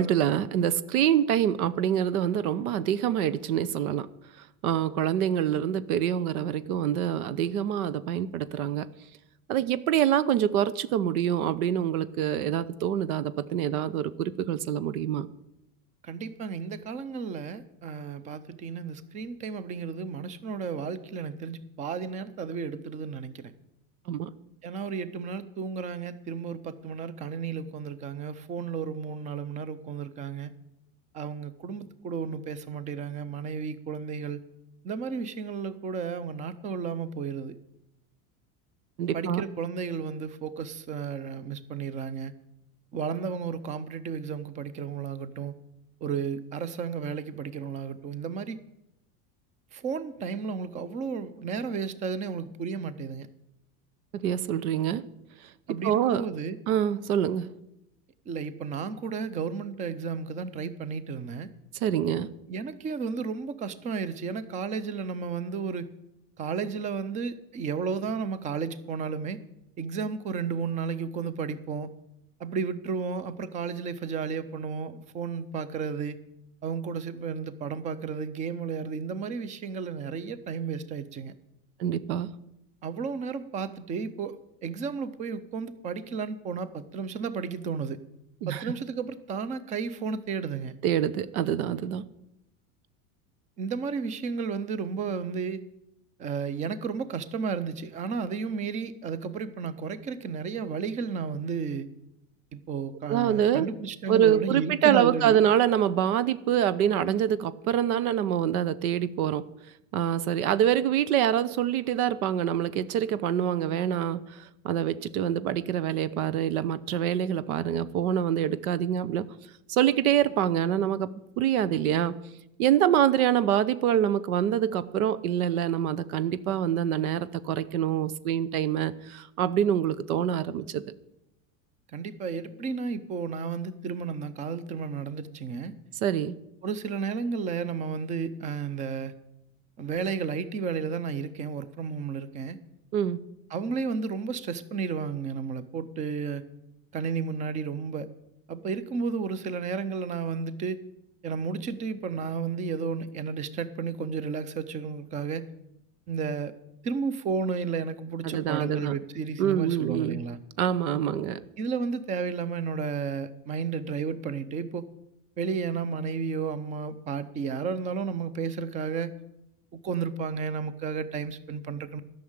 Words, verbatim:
இதுல இந்த screen time அப்படிங்கிறது வந்து ரொம்ப அதிகமாயிடுச்சுன்னே சொல்லலாம். அ குழந்தைங்கள்லேருந்து பெரியவங்கற வரைக்கும் வந்து அதிகமா அத பயன்படுத்துறாங்க. அத எப்படியெல்லாம் கொஞ்சம் குறைச்சுக்க முடியும் அப்படின்னு உங்களுக்கு ஏதாவது தோணுதா? அத பத்தின ஏதாவது ஒரு குறிப்புகள் சொல்ல முடியுமா? கண்டிப்பாங்க. இந்த காலங்கள்ல அ பார்த்துட்டீங்கன்னா, இந்த ஸ்க்ரீன் டைம் அப்படிங்கிறது மனுஷனோட வாழ்க்கையில எனக்கு தெரிஞ்சு பாதி நேரத்த அதுவே எடுத்துருதுன்னு நெனைக்கிறேன். ஆமா. ஏன்னா ஒரு எட்டு மணி நேரம் தூங்குறாங்க. திரும்ப ஒரு பத்து மணி நேரம் கணினியில உட்காந்துருக்காங்க. ஃபோன்ல ஒரு மூணு, நாலு மணி நேரம் உட்காந்துருக்காங்க. அவங்க குடும்பத்து கூட ஒண்ணும் பேச மாட்டேங்கிறாங்க. மனைவி, குழந்தைகள் இந்த மாரி விஷயங்கள்ல கூட அவங்க நாட்டம் இல்லாம போயிருது. கண்டிப்பா. படிக்கிற குழந்தைகள் வந்து ஃபோக்கஸ் அ மிஸ் பண்ணிர்றாங்க. வளர்ந்தவங்க ஒரு காம்படிட்டிவ் எக்ஸாம்க்கு படிக்கிறவங்களாகட்டும், ஒரு அரசாங்க வேலைக்கு படிக்கிறவங்களாகட்டும், இந்த மாரி ஃபோன் டைம்ல அவங்களுக்கு அவ்ளோ நேரம் வேஸ்ட் ஆகுதுன்னே அவங்களுக்கு புரிய மாட்டேங்குதுங்க. சரியா சொல்றீங்க. அப்படி இப்போ இருக்கும்போது ஆ சொல்லுங்க. இல்ல இப்ப நான் கூட கவர்மெண்ட் எக்ஸாம்க்கு தான் ட்ரை பண்ணிட்டு இருந்தேன். சரிங்க. எனக்கே அது வந்து ரொம்ப கஷ்டம் ஆயிருச்சு. ஏன்னா காலேஜ்ல நம்ம வந்து ஒரு காலேஜ்ல வந்து எவ்வளவுதான் நம்ம காலேஜ் போனாலுமே, எக்ஸாம்க்கு ஒரு ரெண்டு, மூணு நாளைக்கு உட்காந்து படிப்போம். அப்படி விட்டுருவோம். அப்புறம் காலேஜ் லைஃப்ப ஜாலியா பண்ணுவோம். ஃபோன் பார்க்கறது, அவங்க கூட சேர்ந்து படம் பார்க்கறது, கேம் விளையாடுறது, இந்த மாரி விஷயங்கள்ல நெறைய டைம் வேஸ்ட் ஆயிருச்சுங்க. கண்டிப்பா. அவ்வளோ நேரம் பார்த்துட்டு, இப்போ எக்ஸாம்ல போய் உட்காந்து படிக்கலான்னு போனா பத்து நிமிஷம் தான் படிக்க தோணுது. பத்து நிமிஷத்துக்கு அப்புறம் தானா கை ஃபோன தேடுதுங்க. தேடுது. அதுதான், அதுதான். இந்த மாரி விஷயங்கள் வந்து ரொம்ப வந்து அ எனக்கு ரொம்ப கஷ்டமா இருந்துச்சு. ஆனா அதையும் மீறி அதுக்கப்புறம் இப்ப நான் குறைக்கிறதுக்கு நெறைய வழிகள் நான் வந்து இப்போ க அதாவது ஒரு கண்டுபிடிச்சுட்டேங்கிறத விட குறிப்பிட்ட இருக்கு அளவுக்கு ஆல்ரெடி. அதனால நம்ம பாதிப்பு அப்படின்னு அடைஞ்சதுக்கு அப்புறம் தானே நம்ம வந்து அத தேடி போறோம். ஆ சரி. அதுவரைக்கும் வீட்ல யாராவது சொல்லிட்டே தான் இருப்பாங்க. நம்மளுக்கு எச்சரிக்கை பண்ணுவாங்க. வேணாம். அத வச்சுட்டு வந்து படிக்கிற வேலைய பாரு, இல்ல மற்ற வேலைகள பாருங்க. ஃபோன வந்து எடுக்காதீங்க அப்படிலாம் சொல்லிக்கிட்டே இருப்பாங்க. ஆனா நமக்கு அப்ப புரியாது இல்லையா? எந்த மாதிரியான பாதிப்புகள் நமக்கு வந்ததுக்கு அப்புறம், இல்ல இல்ல நம்ம அத கண்டிப்பா வந்து அந்த நேரத்த குறைக்கணும், ஸ்க்ரீன் டைம அப்படின்னு உங்களுக்கு தோண ஆரம்பிச்சது? கண்டிப்பா. எப்படின்னா, இப்போ நான் வந்து திருமணம் தான். காதல் திருமணம் நடந்துருச்சுங்க. சரி. ஒரு சில நேரங்கள்ல நம்ம வந்து அ இந்த வேலைகள் ஐடி வேலையில தான் நான் இருக்கேன். வொர்க் ஃப்ரம் ஹோம்ல இருக்கேன். ம். அவங்களே வந்து ரொம்ப ஸ்ட்ரெஸ் பண்ணிருவாங்க நம்மள போட்டு கணினி முன்னாடி ரொம்ப. அப்ப இருக்கும்போது ஒரு சில நேரங்கள்ல நான் வந்துட்டு என்ன முடிச்சுட்டு இப்ப நான் வந்து ஏதோ ஒண்ணு என்ன டிஸ்ட்ராக்ட் பண்ணி கொஞ்சம் ரிலாக்ஸா வச்சுக்கணுன்றதுக்காக, இந்த திரும்ப ஃபோனு இல்ல எனக்கு புடிச்ச அதுதான், படங்கள், அதுதான். வெப் சீரிஸ் இந்த ம், மாரி ம், சொல்லுவாங்க ம். இல்லைங்களா? ஆமா, ஆமாங்க. இதுல வந்து தேவையில்லாம என்னோட மைண்ட டைவர்ட் பண்ணிட்டு, இப்போ வெளியேனா மனைவியோ, அம்மா, பாட்டி யாரா இருந்தாலும் நம்ம பேசுறதுக்காக உட்காந்துருப்பாங்க. நமக்காக டைம் ஸ்பெண்ட் பண்றதுக்குன்னு.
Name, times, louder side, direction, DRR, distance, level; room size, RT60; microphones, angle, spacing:
voice 1, 0.0-4.1 4.6-8.9 9.5-15.3 24.1-24.3 39.0-39.4 54.1-55.0 55.8-56.2 56.7-57.5 61.8-62.3 81.8-82.3 88.4-88.7 90.8-92.0 103.1-103.7 104.1-109.4 109.9-114.2 114.6-119.2 119.7-121.1 121.4-122.1 122.6-130.8 136.0-136.4 142.9-143.2 158.2-158.9 159.4-160.2 160.6-161.4, right 10 dB, 90° right, 16 dB, 0.8 m, -25 dB
voice 2, 16.0-23.5 24.6-30.5 31.1-34.4 34.8-37.6 39.1-42.3 42.9-45.5 46.0-48.6 49.7-53.3 55.7-56.6 58.3-61.5 62.5-65.9 66.4-69.4 69.8-71.9 72.4-76.2 76.6-81.3 82.8-88.0 88.5-90.7 93.6-95.6 96.2-101.9 102.5-105.4 131.9-135.7 136.6-139.1 139.8-142.6 143.5-146.4 146.9-148.1 148.5-150.8 151.2-155.5 156.1-156.5 156.8-160.4 161.6-164.9 165.4-169.1 169.7-172.0, right 6 dB, 20° right, 15 dB, 0.4 m, -33 dB
12.0 x 6.4 x 8.8 m, 0.84 s
supercardioid pair, 150°, 42 cm